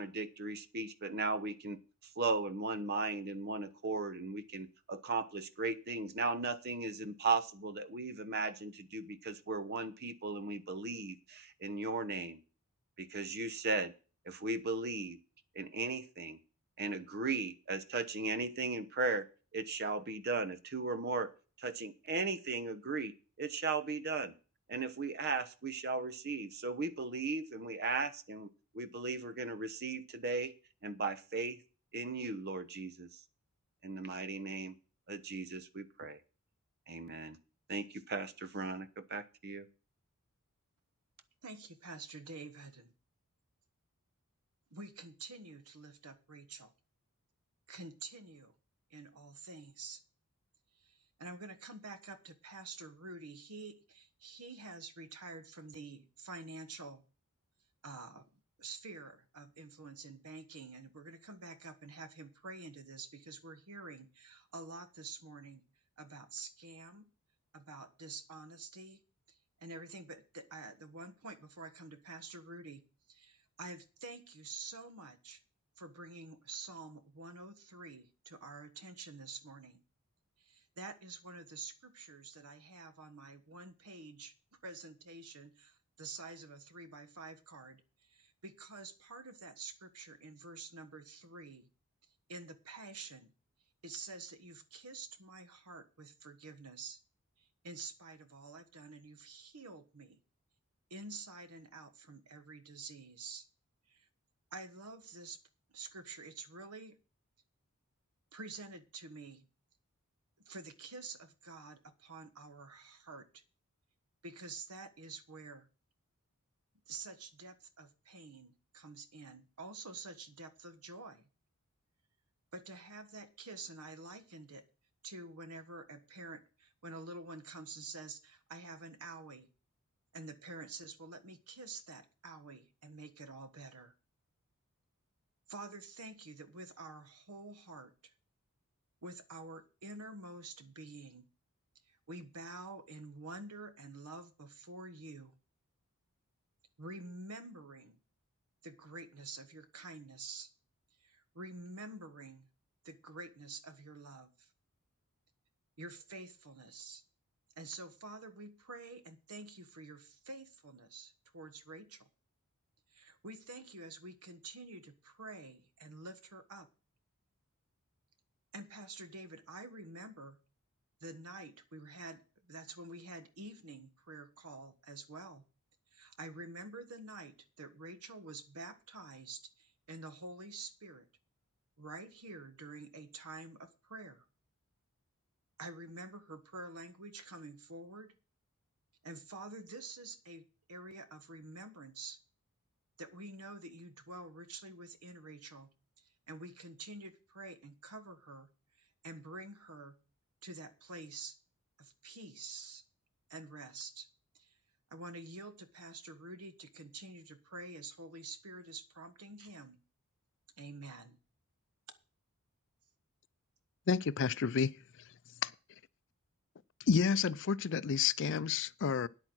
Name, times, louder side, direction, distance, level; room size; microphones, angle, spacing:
voice 1, 0.0-1.8 2.2-12.4 13.0-13.9 14.3-15.2 15.5-16.4 16.8-19.3 19.5-21.3 21.6-24.3 24.7-30.5 30.8-31.6 31.9-33.2 33.8-34.8 35.1-36.2 36.9-37.4 37.7-39.7, right 3 dB, 45° right, 1.0 m, -37 dB
voice 2, 41.4-42.9 44.7-46.7 47.7-48.5 48.9-50.0 50.7-57.0 57.8-65.6 66.0-67.1 67.5-69.0 69.3-75.4 75.8-79.8 80.4-84.3 84.6-91.7 92.3-93.3 93.8-97.0 97.4-100.2 100.9-103.5 103.9-104.1 104.5-105.4 105.7-107.0 108.3-109.5 110.4-113.4 114.2-115.7 116.9-121.3 122.5-124.6 125.0-129.5 130.1-133.9 135.5-137.9 139.0-141.3 141.9-145.3 146.8-148.0 148.6-150.5 151.0-152.5 152.8-154.5 155.8-157.0 157.6-162.1 162.9-166.7 168.5-170.4 171.0-175.5 175.9-181.1 181.8-184.2 185.6-188.1 189.0-192.2 193.0-198.5 198.8-200.0 200.4-201.3 201.8-202.8 203.3-204.1 204.3-204.5 204.9-209.8 210.6-211.2, right 3 dB, 90° right, 1.4 m, -48 dB
voice 3, 213.9-214.7 215.4-215.5 216.9-219.1, left 6 dB, 55° left, 0.5 m, -30 dB
9.9 x 8.6 x 6.2 m
head